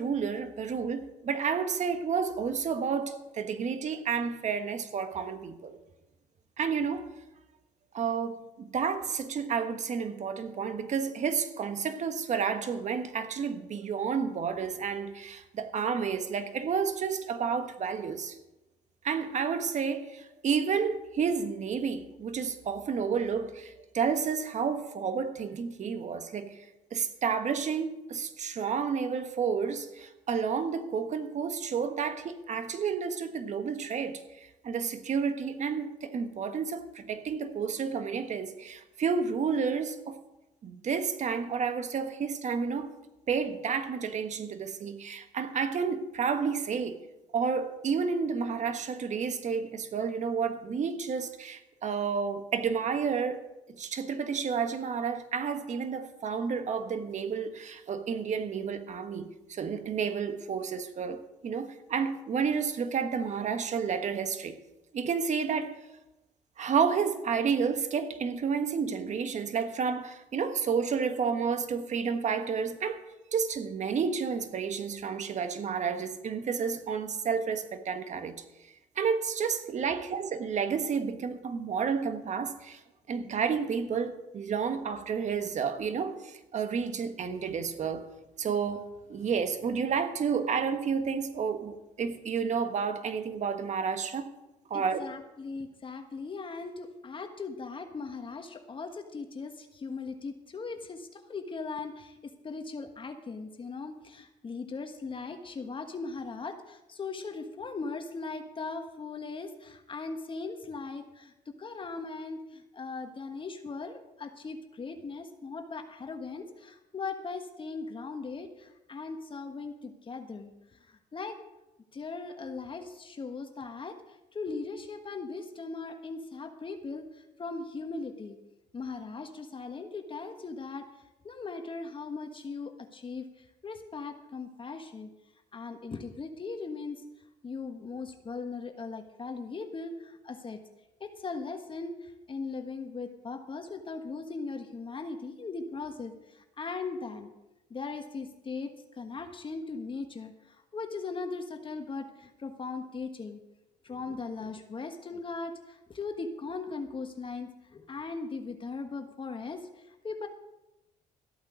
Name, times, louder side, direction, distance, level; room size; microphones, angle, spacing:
voice 1, 0.0-5.8 6.6-7.1 7.9-18.4 19.0-26.6 26.9-40.2 40.6-42.9 43.3-47.0 47.3-64.6 64.9-65.8 66.6-73.0 73.3-82.8 83.1-88.0 88.4-94.3 94.7-95.0, right 6 dB, 50° right, 1.4 m, -31 dB
voice 2, 94.7-121.4 121.9-124.0 124.3-128.4 128.7-130.9 131.2-135.1 135.5-137.0 137.4-140.6 141.0-147.3 147.7-153.4 153.8-160.3, left 4 dB, 35° left, 1.4 m, -39 dB
14.0 x 8.7 x 6.3 m
supercardioid pair, 80°, 15 cm